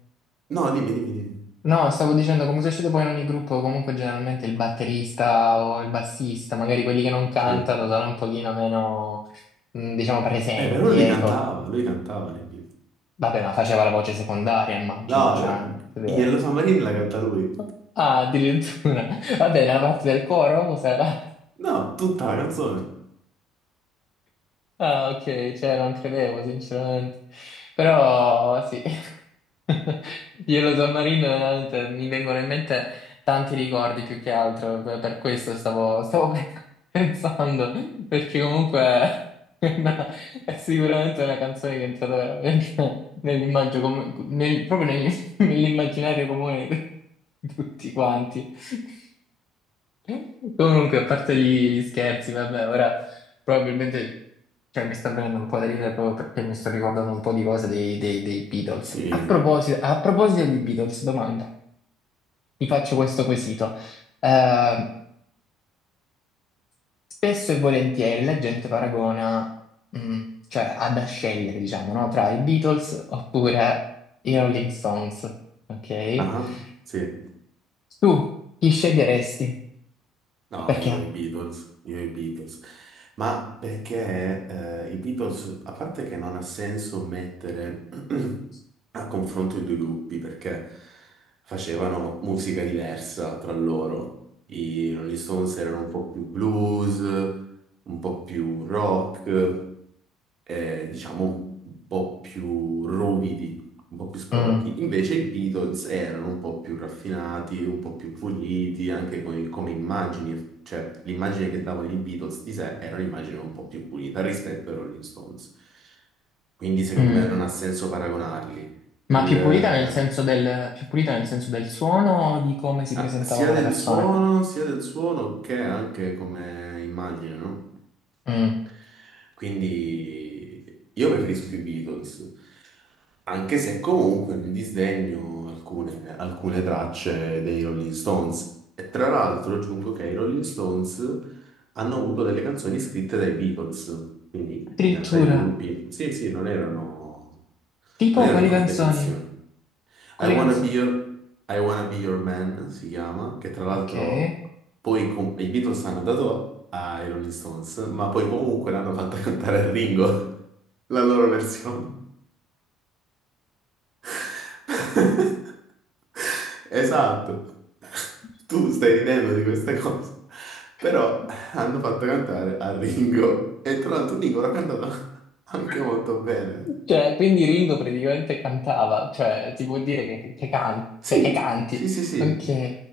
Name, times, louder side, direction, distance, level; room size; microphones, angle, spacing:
voice 1, 0.5-1.4 7.5-7.7 10.6-12.7 15.1-15.8 16.1-17.6 21.6-22.9 58.9-59.3 76.2-76.6 76.9-77.3 80.5-88.4 88.9-91.1 91.5-94.2 94.5-97.4 97.9-99.7 100.5-103.6 103.9-115.5 116.6-118.7 119.1-120.0 123.0-127.6 129.0-132.3 133.3-138.5 138.8-141.3 141.8-147.4 148.1-149.3 150.0-151.1 151.5-154.3 154.8-160.3 160.9-162.0 164.0-165.5 166.1-167.5 167.8-168.1 168.5-175.0 175.5-176.7 181.0-181.4 181.8-182.5, right 4 dB, 45° right, 0.8 m, -26 dB
voice 2, 1.6-9.4 9.7-11.3 13.2-15.6 16.0-16.2 18.0-21.2 24.8-29.2 29.7-30.2 30.5-36.5 36.9-39.2 39.6-42.9 43.2-46.8 47.4-49.0 50.1-53.2 53.5-54.1 54.7-61.5 62.6-64.9 67.2-69.5 69.9-70.3 70.5-73.8 74.2-75.3 75.7-76.6 78.0-78.3 78.6-79.5 80.7-81.0 104.3-104.6 117.0-117.3 119.1-124.1 128.3-128.6 144.8-145.5 148.0-149.1 150.2-150.5 153.9-154.3 175.7-175.8 176.7-181.8 182.2-182.7, left 6 dB, 50° left, 0.4 m, -23 dB
3.9 x 3.5 x 3.3 m
cardioid pair, 100°, 0 cm